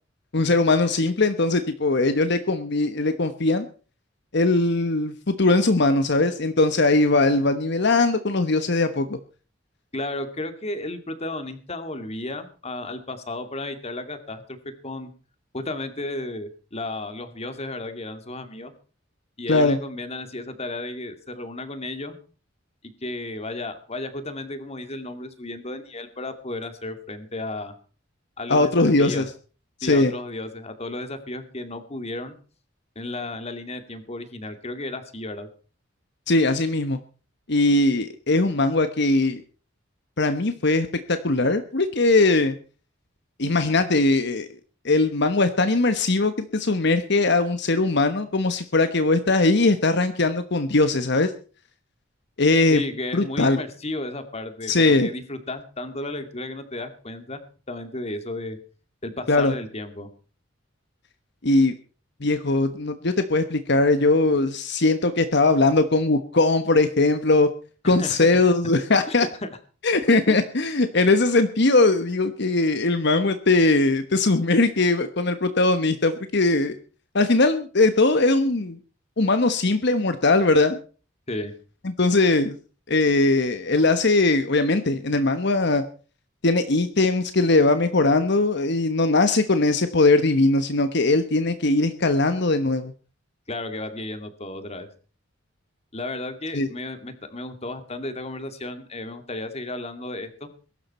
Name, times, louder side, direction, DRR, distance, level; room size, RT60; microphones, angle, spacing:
voice 1, 0.3-3.7 4.3-9.2 19.5-19.8 28.5-29.2 29.8-30.1 36.3-37.0 37.5-39.4 40.2-42.5 43.4-44.5 44.8-51.3 52.4-52.8 53.1-53.6 54.6-55.1 59.3-59.5 61.4-61.7 62.2-67.5 67.8-69.3 69.8-76.8 77.1-78.8 79.2-80.8 81.8-82.6 82.9-85.8 86.4-92.9 96.5-96.7, left 2 dB, 60° left, 9 dB, 1.2 m, -20 dB
voice 2, 9.9-15.1 15.5-18.7 19.4-22.2 22.8-27.7 28.4-29.3 29.8-32.4 33.0-35.5 52.7-57.4 57.7-58.6 59.0-60.1 67.8-68.3 69.1-69.2 69.4-69.5 70.3-70.4 81.3-81.5 93.5-94.9 95.9-100.5, left 2 dB, 35° left, 9 dB, 2.4 m, -33 dB
22.0 x 12.5 x 4.3 m, 0.39 s
head